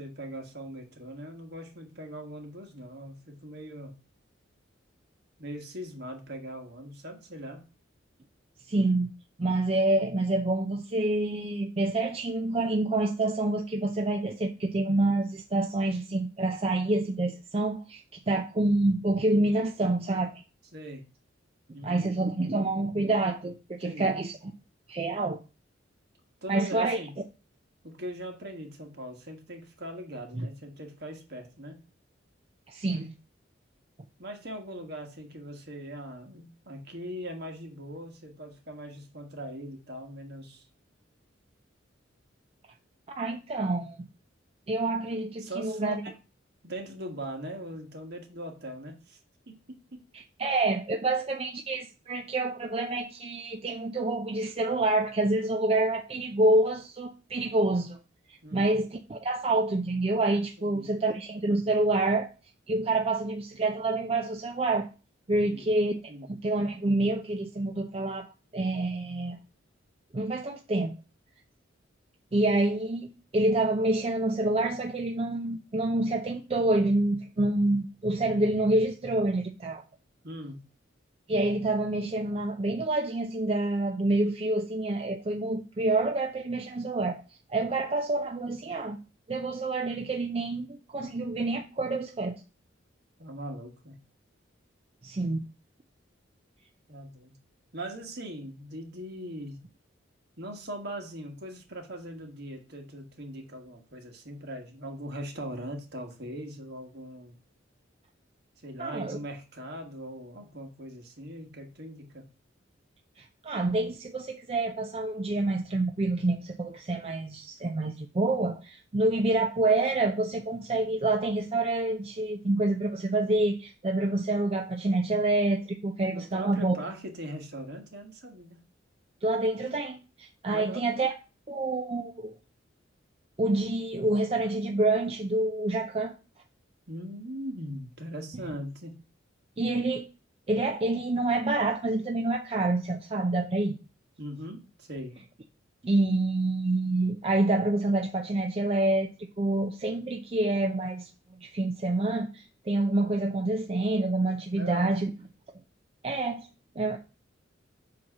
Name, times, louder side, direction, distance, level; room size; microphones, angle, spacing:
voice 1, 0.0-3.9 5.4-7.6 20.7-21.0 21.7-22.1 23.8-24.1 26.4-27.1 27.8-31.8 34.2-40.6 45.4-46.1 46.6-49.2 49.7-50.0 58.4-58.7 60.6-60.9 65.4-65.7 66.1-66.3 80.2-80.6 93.2-94.0 96.9-97.4 97.7-99.6 100.4-107.3 108.6-112.3 126.1-128.6 130.5-130.8 136.9-139.0 144.2-145.2 154.5-155.0, right 1 dB, 55° right, 1.5 m, -40 dB
voice 2, 8.7-9.1 9.4-20.4 21.8-24.3 24.9-25.4 26.5-27.0 30.4-30.5 32.7-33.1 43.1-44.1 44.7-46.0 50.1-58.0 58.5-62.3 62.7-64.9 65.3-65.9 66.3-68.3 68.5-69.4 70.1-71.0 72.3-79.8 81.3-87.2 87.5-89.0 89.3-92.4 95.0-95.4 108.8-109.2 113.2-126.8 129.2-131.1 131.5-132.3 133.4-136.2 139.6-140.1 140.5-143.8 145.8-151.1 151.4-155.1 156.0-156.5 156.8-157.0, right 2 dB, 30° right, 0.4 m, -27 dB
7.5 x 2.8 x 5.9 m
head